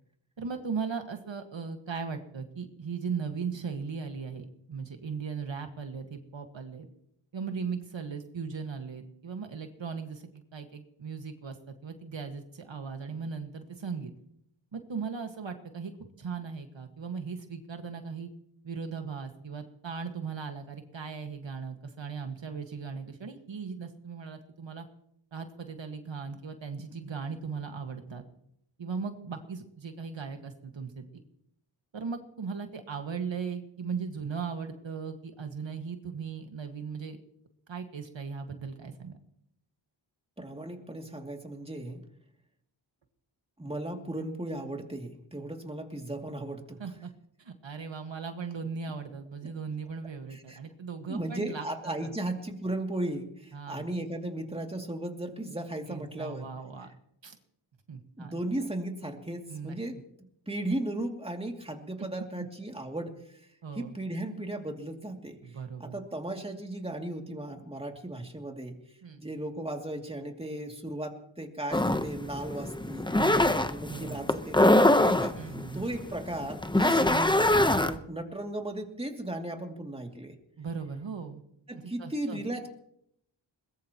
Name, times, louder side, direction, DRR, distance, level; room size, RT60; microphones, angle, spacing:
voice 1, 0.4-6.9 7.3-14.1 14.7-15.9 16.2-18.3 18.6-24.9 25.3-28.2 28.8-31.0 31.9-37.2 37.7-39.2 46.8-47.1 47.4-52.1 53.5-53.9 55.9-57.0 57.2-57.4 57.9-58.4 59.5-59.8 63.6-63.9 65.4-66.0 69.0-69.2 73.2-73.5 73.9-74.2 75.4-75.9 77.0-77.2 80.6-81.4 82.0-82.4, right 5 dB, 70° right, 5 dB, 1.8 m, -38 dB
voice 2, 40.4-42.0 43.6-46.8 50.3-50.6 51.1-56.5 58.2-63.4 63.7-65.4 65.8-68.8 69.2-73.1 73.6-80.4 81.7-82.7, right 1 dB, 10° right, 2 dB, 2.6 m, -36 dB
sound 1, 71.7-78.0, left 1 dB, 10° left, 0.9 m, -24 dB
22.0 x 20.5 x 3.0 m, 0.72 s
wide cardioid pair, 75°, 47 cm